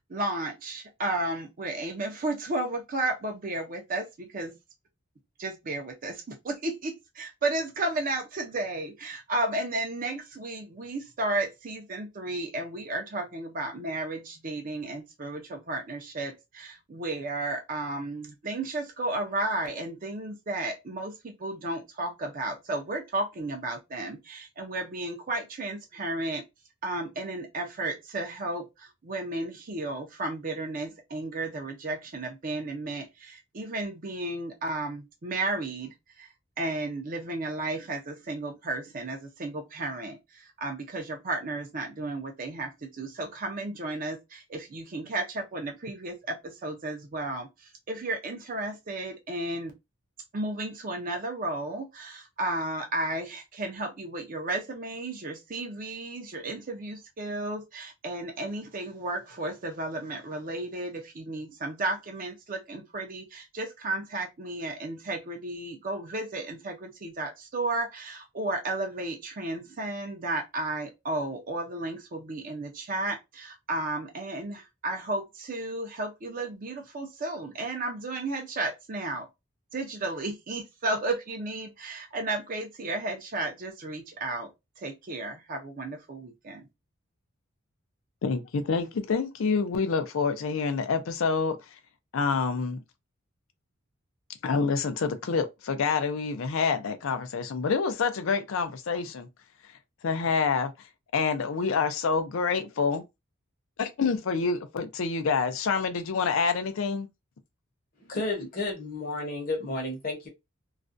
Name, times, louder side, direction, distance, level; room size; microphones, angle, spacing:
voice 1, 0.0-4.6 5.4-26.4 26.8-49.7 50.3-79.3 79.7-84.5 84.8-86.7, right 2 dB, 40° right, 0.5 m, -33 dB
voice 2, 88.2-91.6 92.1-92.8 94.4-99.3 100.0-100.7 101.1-103.0 103.8-107.1, left 5 dB, 70° left, 0.4 m, -27 dB
voice 3, 108.1-110.3, left 2 dB, 40° left, 0.8 m, -32 dB
2.4 x 2.1 x 2.5 m
head